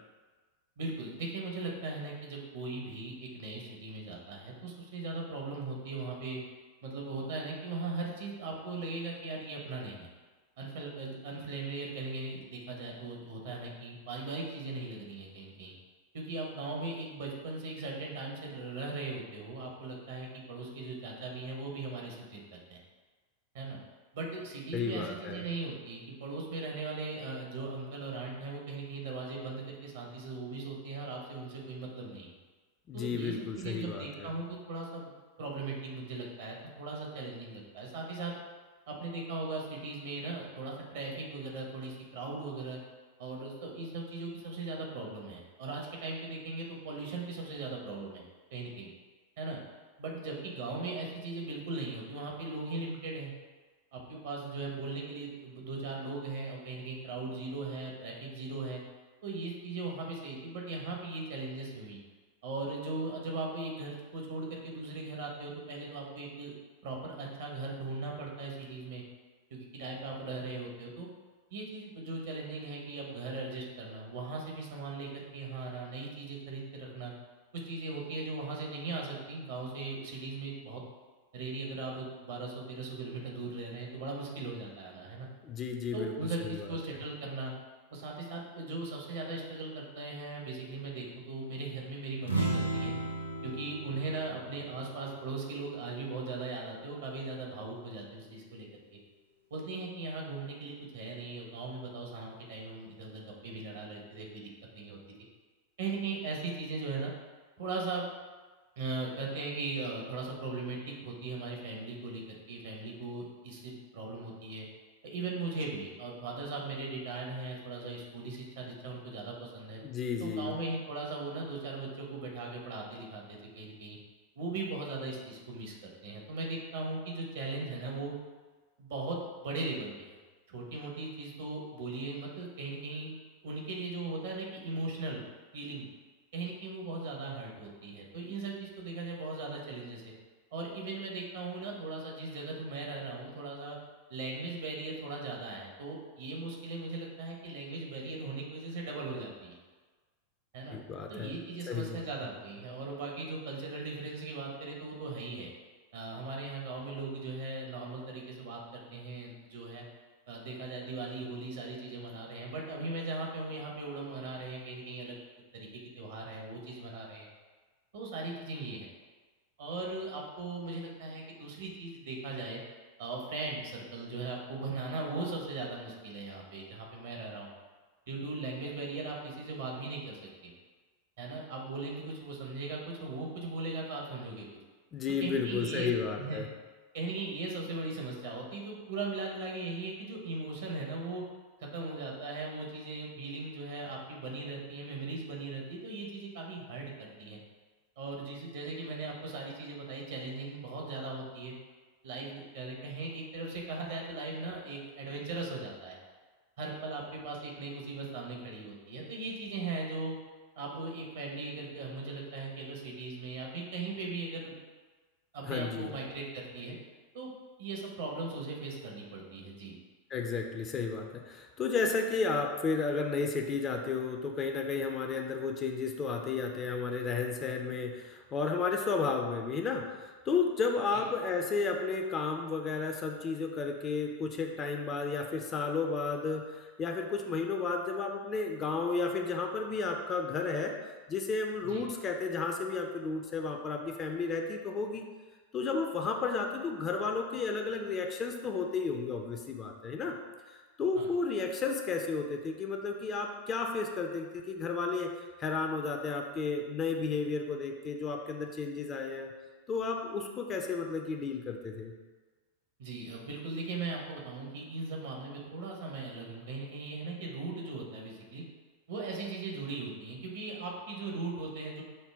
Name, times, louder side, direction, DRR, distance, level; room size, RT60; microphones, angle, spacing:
voice 1, 0.8-6.4 6.8-10.1 10.6-15.7 16.1-22.8 23.5-23.8 24.1-32.3 32.9-35.1 35.4-38.3 38.9-42.8 43.2-48.3 48.5-48.9 49.4-49.6 50.0-53.3 53.9-58.8 59.2-62.0 62.4-66.5 66.8-69.0 69.5-71.1 71.5-77.1 77.5-80.8 81.3-85.3 85.9-87.5 87.9-92.9 93.4-98.7 98.9-99.0 99.5-104.5 104.7-105.0 105.8-107.1 107.6-108.0 108.8-114.7 115.0-119.8 120.2-124.0 124.4-128.2 128.8-130.2 130.5-133.1 133.4-135.2 135.5-135.9 136.3-140.1 140.5-143.8 144.1-149.5 150.5-150.8 151.1-155.5 155.9-159.8 160.3-165.2 165.5-167.3 167.9-168.9 169.6-172.6 173.0-177.5 178.1-180.5 181.2-184.5 185.2-185.9 186.2-186.4 186.9-191.2 191.6-197.4 198.0-201.6 202.0-206.0 206.6-210.1 210.6-214.5 215.3-216.7 217.1-217.3 217.6-219.8 230.9-231.1 241.6-241.8 251.0-251.1 262.8-268.4 268.9-271.8, right 3 dB, 55° right, -1 dB, 0.8 m, -39 dB
voice 2, 24.7-25.4 32.9-34.3 85.4-86.1 86.4-86.7 119.8-120.5 150.7-151.3 151.7-152.0 184.9-186.5 215.4-215.9 220.1-240.8 241.1-245.1 245.5-250.2 250.5-255.1 255.4-259.3 259.7-261.9, left 4 dB, 25° left, 3 dB, 0.4 m, -33 dB
sound 1, 92.2-95.9, right 2 dB, 90° left, 0.5 m, -35 dB
5.2 x 2.1 x 3.3 m, 1.4 s
figure-of-eight pair, 90°, 0 cm